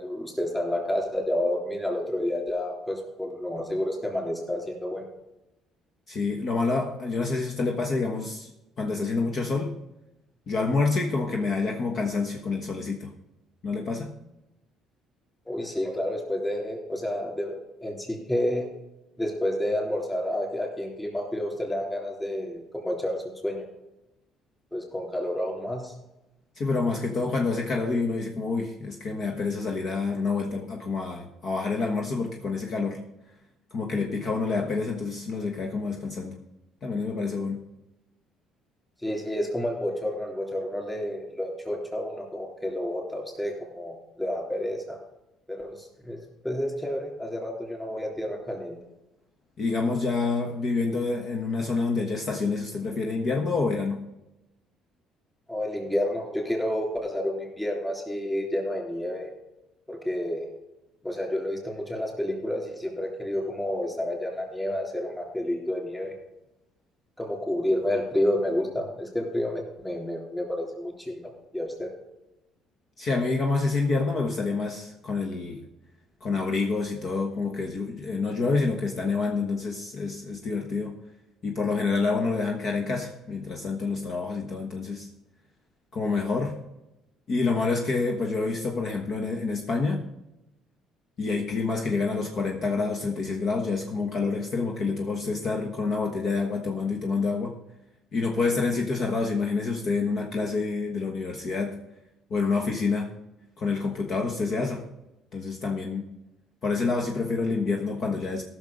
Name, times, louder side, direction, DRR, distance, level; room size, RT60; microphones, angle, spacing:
voice 1, 0.0-5.1 15.5-18.7 19.2-23.7 24.7-25.9 39.0-45.0 45.5-48.8 55.5-59.3 59.9-60.5 61.0-66.1 67.2-71.9, left 1 dB, 10° left, 0 dB, 3.6 m, -30 dB
voice 2, 6.1-8.5 8.8-9.7 10.5-13.1 13.6-14.1 26.5-33.0 33.7-36.4 36.8-37.6 49.6-54.0 73.0-75.6 76.2-81.0 81.4-85.1 85.9-86.6 87.3-90.0 91.2-97.6 98.1-101.8 102.3-103.1 103.6-104.8 105.3-106.1 106.6-108.4, left 4 dB, 45° left, 1 dB, 1.3 m, -27 dB
15.0 x 6.4 x 5.2 m, 0.93 s
cardioid pair, 120°, 0 cm